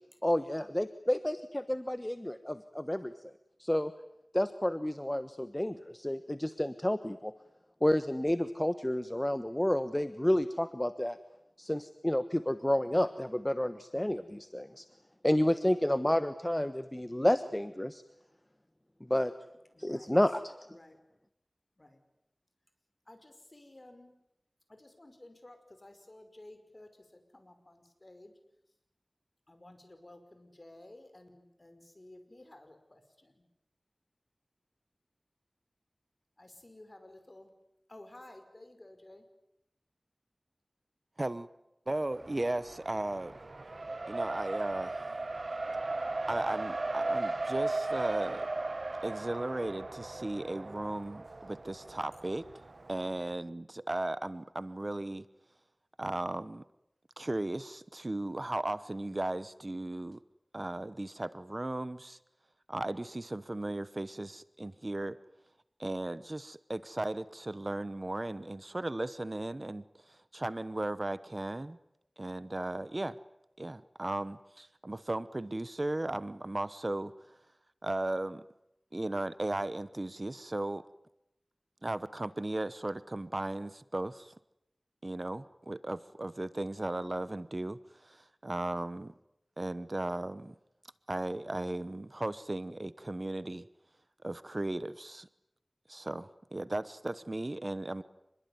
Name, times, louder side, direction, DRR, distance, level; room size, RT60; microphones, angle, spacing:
voice 1, 0.2-3.1 3.6-3.9 4.3-7.3 7.8-11.2 11.6-14.8 15.2-18.0 19.1-19.3 19.8-20.5, left 1 dB, 15° left, 12 dB, 1.2 m, -30 dB
voice 2, 19.7-20.1 20.7-21.0 21.8-22.0 23.1-24.1 24.7-28.4 29.5-33.4 36.4-37.5 37.9-39.2, left 1 dB, 40° left, 8 dB, 5.3 m, -54 dB
voice 3, 41.2-41.5 41.9-43.3 44.1-45.1 46.3-48.5 49.0-52.5 52.9-55.2 56.0-56.6 57.2-60.2 60.5-62.2 62.7-65.2 65.8-71.8 72.2-73.2 73.6-77.1 77.8-78.4 78.9-80.8 81.8-84.3 85.0-89.1 89.6-90.5 91.1-93.6 94.2-95.3 95.9-98.0, right 2 dB, 40° right, 16 dB, 0.9 m, -36 dB
Race car auto racing, 42.1-53.1, right 2 dB, 65° right, 1.2 m, -37 dB
28.0 x 21.5 x 9.5 m, 0.84 s
wide cardioid pair, 55°, 0 cm